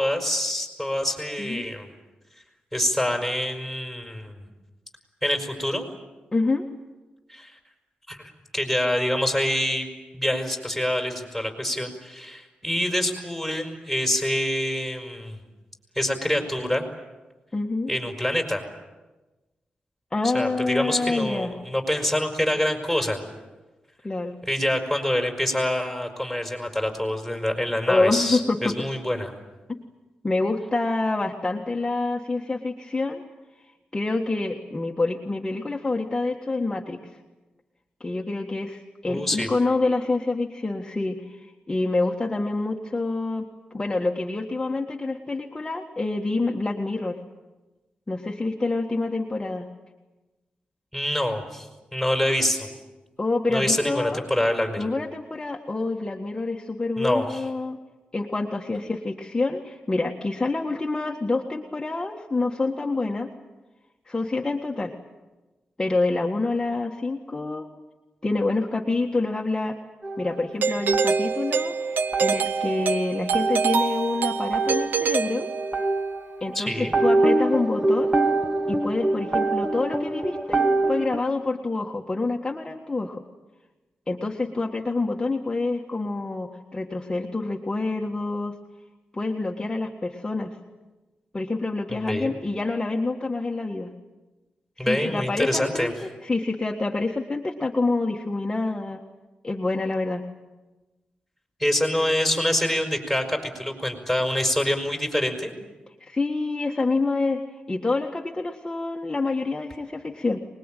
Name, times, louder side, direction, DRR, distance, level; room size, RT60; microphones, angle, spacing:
voice 1, 0.0-1.9 2.7-4.4 5.2-5.8 7.3-7.6 8.1-9.9 10.1-15.4 16.0-16.8 17.9-18.6 20.3-23.2 24.5-29.3 39.1-39.5 50.9-52.7 53.5-54.9 57.0-57.4 76.5-76.9 91.9-92.3 94.8-95.9 101.6-105.5, left 1 dB, ahead, 3 dB, 5.7 m, -26 dB
voice 2, 6.3-6.6 17.5-17.9 20.1-21.5 24.0-24.4 27.9-28.7 30.2-33.2 33.6-37.1 38.0-43.5 43.7-47.2 48.1-49.7 53.2-54.2 54.8-57.8 58.1-63.3 64.1-64.9 65.8-67.7 68.2-69.8 70.2-75.5 76.4-78.1 78.7-83.2 84.1-88.5 89.1-90.6 91.3-93.9 94.8-99.0 99.4-100.2 106.0-107.4 107.7-110.4, left 3 dB, 20° left, 1 dB, 1.7 m, -27 dB
sound 1, 70.0-71.8 72.1-81.2, right 2 dB, 20° right, 1.9 m, -25 dB
Doorbell, 70.6-76.0, right 6 dB, 80° right, 1.0 m, -26 dB
24.5 x 21.0 x 9.2 m, 1.1 s
cardioid pair, 100°, 3 cm